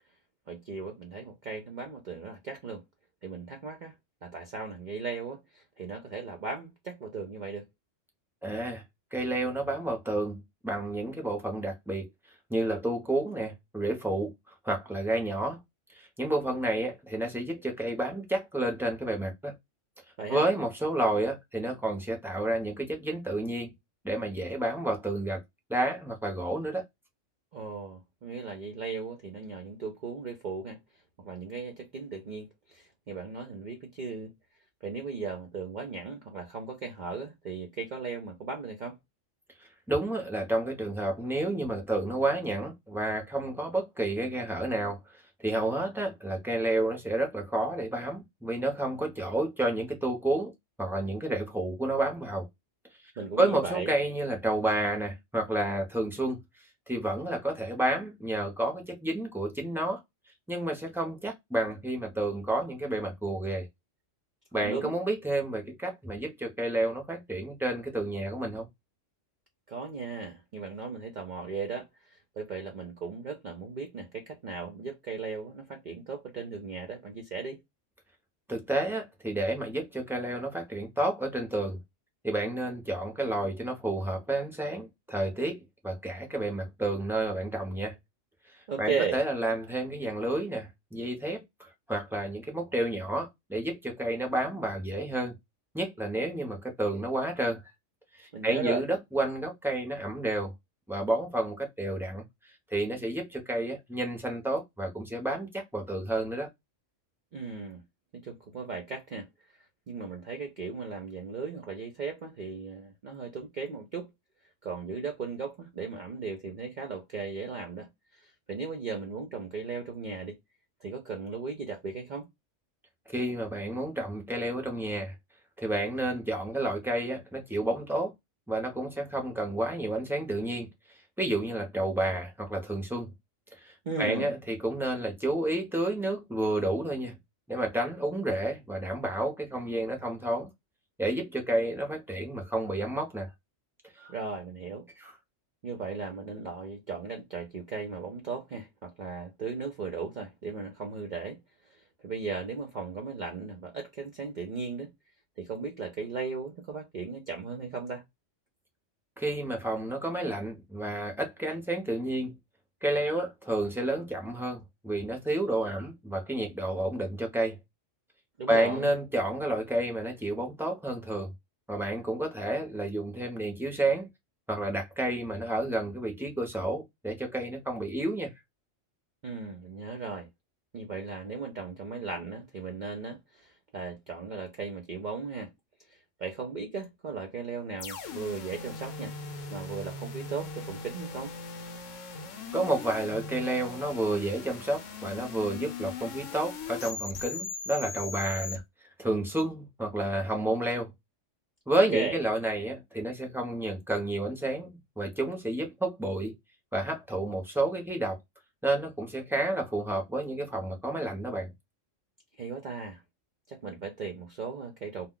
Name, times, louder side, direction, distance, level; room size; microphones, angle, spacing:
voice 1, 0.5-2.8 3.2-3.9 4.2-7.7 20.2-20.4 27.5-30.8 31.2-34.3 34.8-39.0 53.2-53.9 64.5-64.9 69.7-77.6 88.7-89.2 98.3-98.8 107.3-107.8 108.1-109.3 109.9-114.1 114.6-120.4 120.8-122.3 133.8-134.3 144.1-144.9 145.6-154.9 155.4-158.0 168.4-168.9 179.2-180.3 180.7-185.5 185.9-189.1 189.5-191.3 201.8-202.2 212.4-213.0 213.5-215.1, right 5 dB, 50° right, 0.6 m, -37 dB
voice 2, 8.4-8.8 9.1-12.1 12.5-14.3 14.6-15.6 15.9-19.5 20.3-23.7 24.0-25.4 25.7-26.8 39.9-45.0 45.4-50.5 50.8-52.5 53.4-56.4 56.9-60.0 60.5-63.7 64.5-68.7 78.5-81.8 82.2-87.9 88.5-95.4 95.7-97.6 98.2-100.5 100.9-102.2 102.7-106.5 123.1-125.1 125.6-128.1 128.5-130.7 131.2-133.1 133.6-137.1 137.5-140.5 141.0-143.3 144.0-144.1 145.0-145.1 159.2-162.4 162.8-167.6 168.5-171.3 171.7-174.1 174.5-178.3 192.5-198.6 199.0-200.9 201.7-206.3 206.7-208.2 208.6-211.5, right 1 dB, 5° right, 0.5 m, -30 dB
sound 1, 187.8-198.6, left 4 dB, 80° left, 1.0 m, -40 dB
2.3 x 2.2 x 3.5 m
omnidirectional pair, 1.3 m